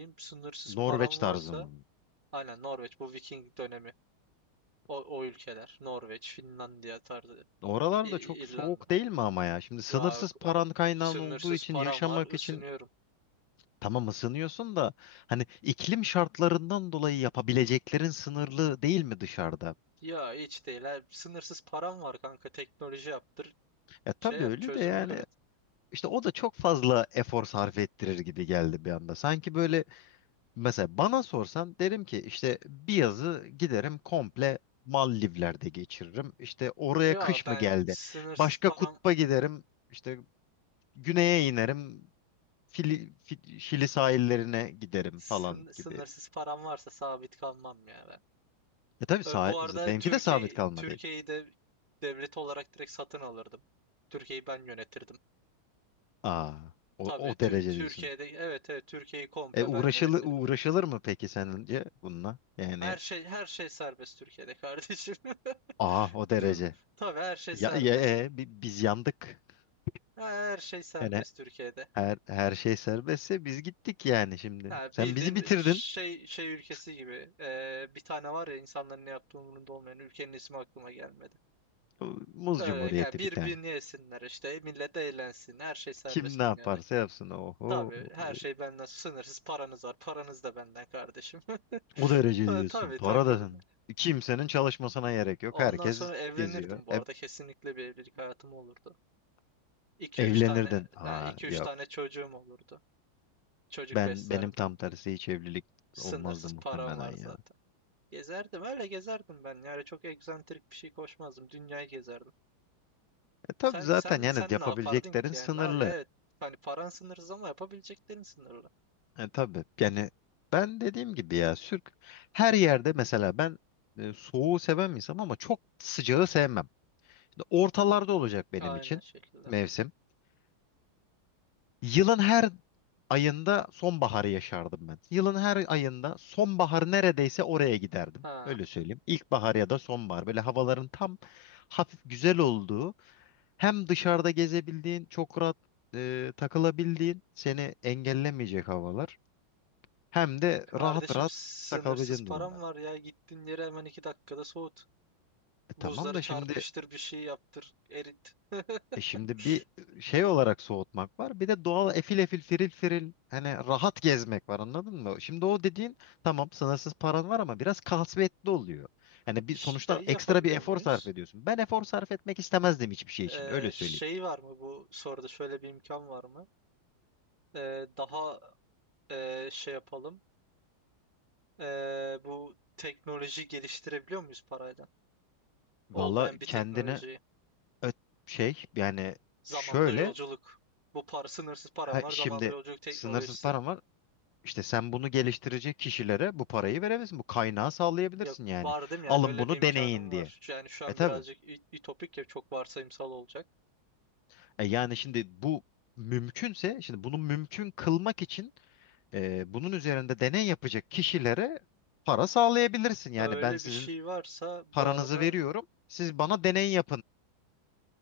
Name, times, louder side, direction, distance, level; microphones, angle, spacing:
voice 1, 0.0-1.7 2.3-3.9 4.9-7.4 8.0-8.8 9.9-10.5 11.0-12.9 20.0-23.5 24.2-25.2 37.1-38.9 45.2-48.2 49.2-51.5 52.0-53.6 54.1-55.2 57.0-60.1 62.8-65.6 65.9-66.1 66.4-66.7 67.0-67.9 70.2-71.9 74.7-81.3 82.6-86.7 87.7-92.2 92.5-93.6 95.5-98.9 100.0-102.8 103.7-104.4 105.9-107.4 108.1-112.3 113.6-116.0 116.4-118.7 128.6-129.5 138.2-138.6 150.7-154.8 155.8-159.0 159.4-159.6 169.5-171.1 173.3-176.5 177.5-178.5 179.1-180.2 181.6-184.9 185.9-187.2 189.4-190.6 190.9-193.5 198.2-198.3 198.6-203.4 213.2-215.3, right 1 dB, 40° right, 0.7 m, -40 dB
voice 2, 0.7-1.7 7.6-8.2 8.6-12.6 13.8-19.7 24.2-25.2 25.9-30.0 30.6-34.6 34.9-39.6 40.0-40.2 41.0-42.0 42.7-45.6 45.9-46.0 49.1-51.0 56.2-56.7 57.0-57.9 59.5-62.9 65.8-66.7 67.6-69.4 71.0-71.2 72.0-75.8 82.0-83.0 83.4-83.5 86.1-87.9 92.0-92.7 93.0-93.5 94.0-96.1 96.4-97.0 100.2-101.7 103.9-105.6 106.0-107.1 113.6-115.9 119.2-120.1 120.5-123.6 124.0-126.7 127.5-129.0 129.5-129.9 131.8-132.6 133.1-142.9 143.6-145.5 145.9-149.1 150.1-151.3 151.8-152.3 155.8-156.6 159.0-159.6 159.9-168.9 169.3-174.0 185.9-187.0 187.8-187.9 188.3-189.1 189.5-190.1 191.9-192.5 192.9-193.8 194.4-198.7 199.1-200.3 201.0-201.2 204.6-205.6 206.0-208.5 209.1-211.6 212.1-213.9 214.8-215.6 215.9-217.0, left 13 dB, 75° left, 1.2 m, -30 dB
omnidirectional pair, 2.3 m